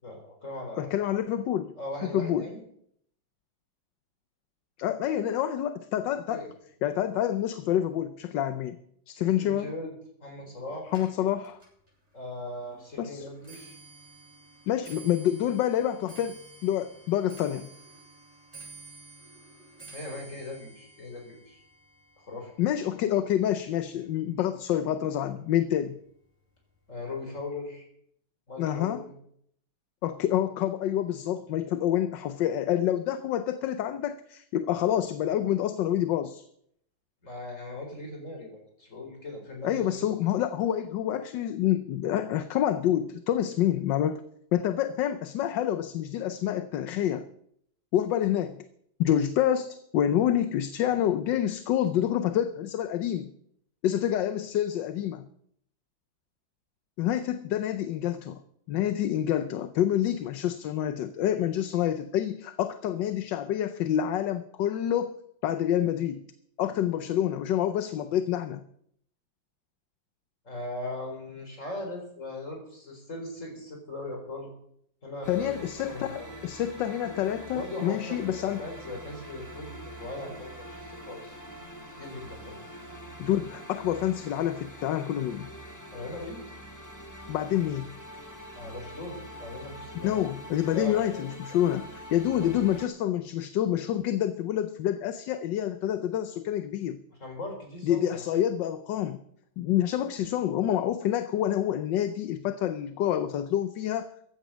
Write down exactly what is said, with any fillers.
لا بتكلم على بتكلم على ليفربول اه واحد ليفربول يعني اه ايوه لا واحد واحد تعال تعال يعني تعال تعال نشوف في ليفربول بشكل عام مين ستيفن جيرارد محمد صلاح محمد صلاح آه بس ماشي دول بقى اللعيبه هتروح فين اللي هو الدرجه الثانيه ايوه بقى كده ده مش كده ده مش خرافي ماشي اوكي اوكي ماشي ماشي بغض سوري بغض النظر عنه مين تاني آه روبي فاولر اها اوكي اه كاب ايوه بالظبط مايكل اوين حرفيا لو ده هو ده الثالث عندك يبقى خلاص يبقى الارجيومنت اصلا اوريدي باظ ما انا قلت اللي جه في دماغي ما كنتش بقول كده ايوه بس هو ما هو لا هو هو اكشلي كمان دود توماس مين ما, ما انت فاهم اسماء حلوه بس مش دي الاسماء التاريخيه روح بقى هناك جورج بيست وين روني كريستيانو جيل سكولز دول كلهم فترات لسه بقى القديم لسه بترجع ايام السيلز القديمه يونايتد ده نادي انجلترا نادي انجلترا بريمير ليج مانشستر يونايتد اي مانشستر يونايتد اي اكتر نادي شعبيه في العالم كله بعد ريال مدريد اكتر من برشلونه مش معروف بس في منطقتنا احنا مش عارف ستيل ستة دوري ابطال ثانيا السته السته هنا ثلاثه ماشي بس عند دول اكبر فانس في العالم في العالم كله مين بعدين مين نو no. بعدين يونايتد مش برشلونه يا دود يا دود مانشستر مش مشهور مشهور جدا في بلاد في بلاد اسيا اللي هي تعداد السكان كبير دي, دي احصائيات بارقام مش عشان بكسي سونج هم معروف هناك هو هو النادي الفتره اللي الكوره وصلت لهم فيها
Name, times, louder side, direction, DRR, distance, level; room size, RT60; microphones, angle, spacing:
voice 1, 0.0-0.9 1.8-2.6 6.3-6.5 9.2-9.9 10.2-10.9 12.1-13.8 19.9-21.6 22.2-22.5 26.9-27.9 28.5-29.2 37.2-40.0 70.4-74.5 75.0-76.3 77.5-81.4 81.9-82.6 85.9-86.4 88.5-90.1 90.7-91.3 92.4-92.6 97.2-98.4, left 2 dB, 40° left, 2 dB, 4.5 m, -39 dB
voice 2, 0.8-1.7 2.1-2.4 4.8-6.5 6.8-8.8 9.1-9.7 10.9-11.6 13.0-13.2 14.7-17.7 22.6-26.0 28.6-29.0 30.0-36.4 39.6-44.2 44.5-47.3 47.9-48.7 49.0-53.3 53.8-55.3 57.0-58.4 58.7-65.1 65.4-66.2 66.6-68.6 75.3-78.6 83.2-85.5 87.3-87.9 90.0-97.0 97.8-99.2 99.6-104.1, left 11 dB, 70° left, 11 dB, 1.3 m, -27 dB
Clock, 10.9-24.2 24.5-25.0 25.8-25.9 26.2-26.6 26.9-27.0, right 3 dB, 15° right, 6.5 m, -51 dB
sound 1, 75.2-92.9, equal, 10° left, 1.6 m, -45 dB
15.0 x 10.5 x 6.3 m, 0.70 s
omnidirectional pair, 2.1 m